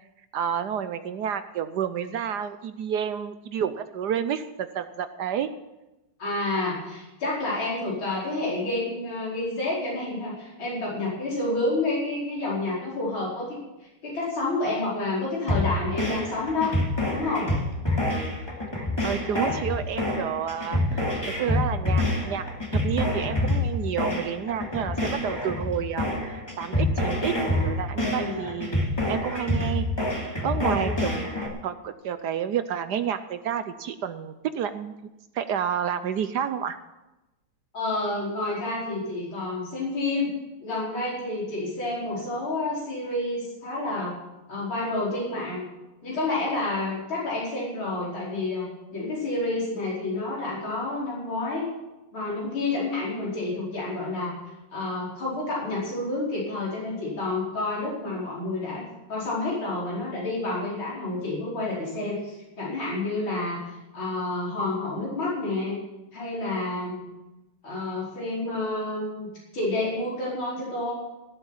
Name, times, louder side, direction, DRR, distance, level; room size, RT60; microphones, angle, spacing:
voice 1, 0.3-5.5 19.0-22.4 22.7-27.4 27.6-28.8 29.1-29.9 30.4-31.3 31.6-35.0 35.3-36.8, right 8 dB, 65° right, 11 dB, 1.1 m, -30 dB
voice 2, 6.2-13.6 14.0-16.7 17.1-17.5 20.6-20.8 28.1-28.5 30.6-31.0 37.7-40.3 40.6-44.1 44.5-45.6 46.0-48.7 48.9-51.7 52.1-54.3 54.7-58.8 59.1-65.8 66.1-67.0 67.6-70.9, left 2 dB, 70° left, -6 dB, 5.5 m, -29 dB
sound 1, 15.5-31.5, left 1 dB, 10° left, 2.5 m, -27 dB
17.5 x 8.1 x 7.3 m, 1.0 s
omnidirectional pair, 2.3 m